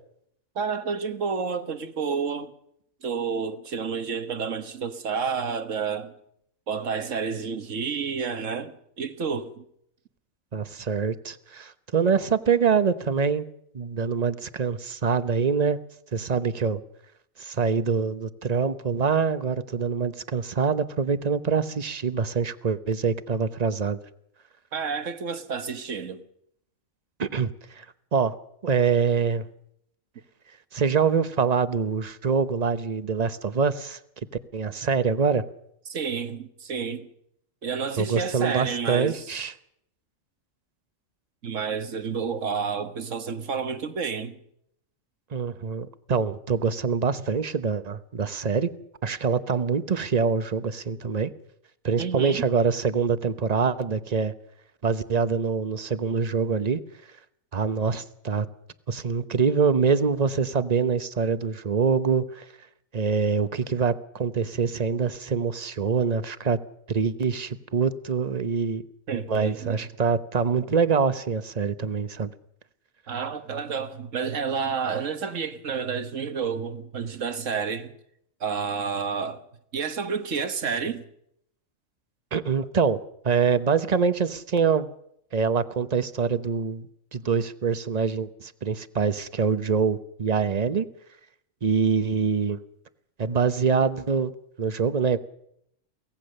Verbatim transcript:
Cara, tô de boa, tô de boa. Tô tirando um dia pra dar uma descansada, botar as séries em dia, né? E tu? Tá certo. Tô nessa pegada também, dando uma descansada aí, né? Você sabe que eu saí do, do trampo lá, agora tô dando uma descansada, aproveitando para assistir bastante coisa aí que tava atrasada. Ah, é, o que é que você tá assistindo? Ó, é, você já ouviu falar do jogo lá de The Last of Us, que tem a série agora? Sim, sim. Eu não Tô assisti a gostando série, mas, bastante. mas eu digo, ah, o pessoal sempre fala muito bem. Uhum. Então, tô gostando bastante da, da série. Acho que ela tá muito fiel ao jogo assim também. Principalmente Uhum. agora a segunda temporada, que é baseada no, no segundo jogo ali. Ah, nossa, tá tipo assim, incrível mesmo você sabendo a história do jogo, é, o que que vai acontecer, se ainda se emociona, fica triste, puto, e mas acho que tá, tá muito legal assim a série também, sabe? Ah, que legal. Mas ela. Eu nem sabia que, na verdade, tinha um jogo antes da série. Ah, e é sobre o que a série? Então, é, basicamente assim, ó, ela conta a história do, de dois personagens principais, que é o Joe e a Ellie, e é baseado no jogo, né?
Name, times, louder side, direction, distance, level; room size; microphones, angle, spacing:
voice 1, 0.5-2.5 3.0-6.1 6.7-9.6 24.7-26.2 35.9-37.1 37.6-39.4 41.4-44.4 52.0-52.5 69.1-69.9 73.1-77.9 78.4-79.4 79.7-81.1, right 5 dB, 65° right, 1.7 m, -30 dB
voice 2, 10.5-13.5 13.7-15.8 16.1-16.8 17.4-24.0 27.2-27.8 28.1-28.3 28.6-29.5 30.7-34.0 34.5-35.4 38.0-39.5 45.3-48.7 49.0-51.3 51.8-54.3 54.8-56.8 57.5-58.5 58.9-62.4 62.9-66.6 66.9-68.8 69.1-72.3 82.3-83.0 83.2-84.9 85.3-86.9 87.1-90.9 91.6-92.6 93.2-94.3 94.6-95.2, right 5 dB, 35° right, 0.9 m, -25 dB
23.5 x 17.5 x 6.6 m
omnidirectional pair, 1.4 m